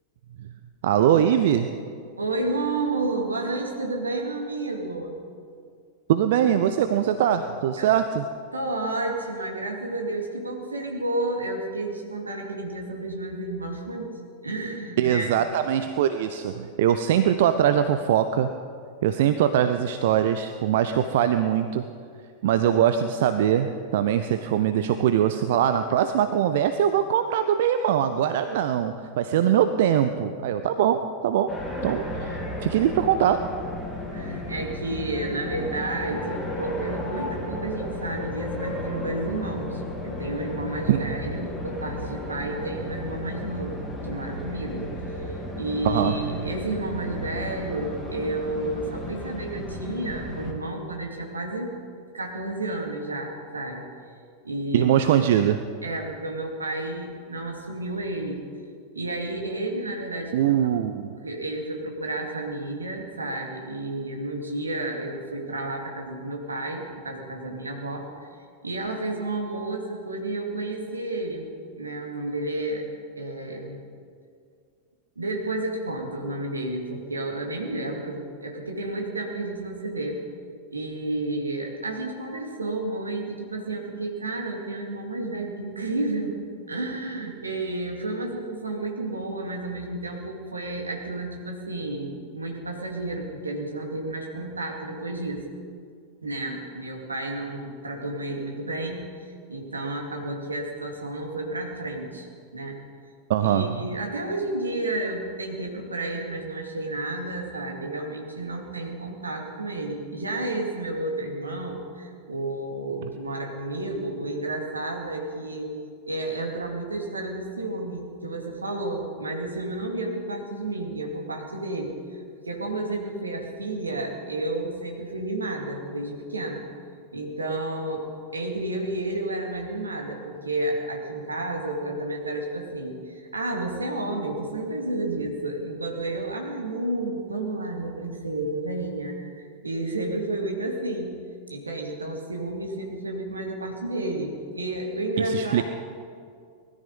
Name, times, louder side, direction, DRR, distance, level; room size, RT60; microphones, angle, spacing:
voice 1, 0.8-1.7 6.1-8.2 15.0-18.5 19.0-21.8 22.4-31.5 31.8-33.5 40.9-41.1 45.8-46.2 54.7-55.7 60.3-61.2 103.3-103.8 145.2-145.6, right 10 dB, 55° right, 10 dB, 0.6 m, -22 dB
voice 2, 2.2-5.2 7.8-7.9 8.5-14.1 14.4-15.3 34.1-44.9 45.6-51.7 52.1-53.9 54.4-54.9 55.8-58.4 58.9-60.4 60.6-60.7 61.2-68.1 68.6-71.5 71.8-72.9 73.2-73.8 75.2-80.2 80.7-86.4 86.7-95.5 96.2-102.3 102.5-102.8 103.5-115.8 116.1-126.6 127.1-139.4 139.6-141.1 141.5-145.6, right 2 dB, 80° right, 1 dB, 2.3 m, -31 dB
sound 1, 31.5-50.5, left 1 dB, 10° left, 3.2 m, -34 dB
19.5 x 13.5 x 5.4 m, 2.3 s
figure-of-eight pair, 90°, 0 cm